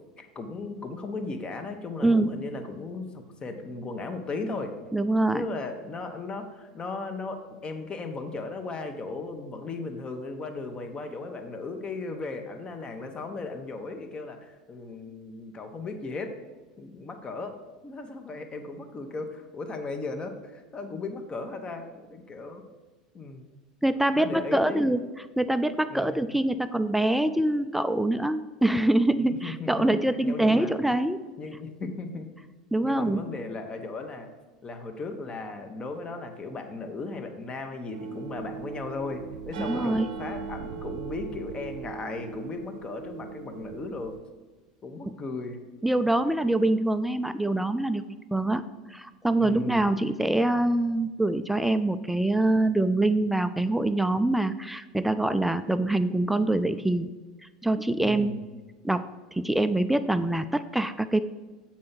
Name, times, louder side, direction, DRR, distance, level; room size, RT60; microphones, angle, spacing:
voice 1, 0.2-4.7 5.2-16.3 16.8-17.5 17.8-22.6 23.1-23.5 24.1-24.9 25.9-26.3 29.2-30.8 31.4-32.3 32.8-34.3 34.6-44.1 44.8-45.6 49.4-49.9 58.0-58.5, left 3 dB, 25° left, 6 dB, 1.0 m, -36 dB
voice 2, 4.9-5.4 23.8-25.0 25.4-31.2 32.7-33.3 39.6-40.1 45.8-48.0 48.3-48.6 48.9-57.1 57.6-58.4 58.8-61.2, right 1 dB, 5° right, 11 dB, 0.3 m, -24 dB
sound 1, 37.9-44.2, right 6 dB, 70° right, 0.6 m, -39 dB
7.5 x 4.4 x 5.7 m, 1.3 s
figure-of-eight pair, 80°, 4 cm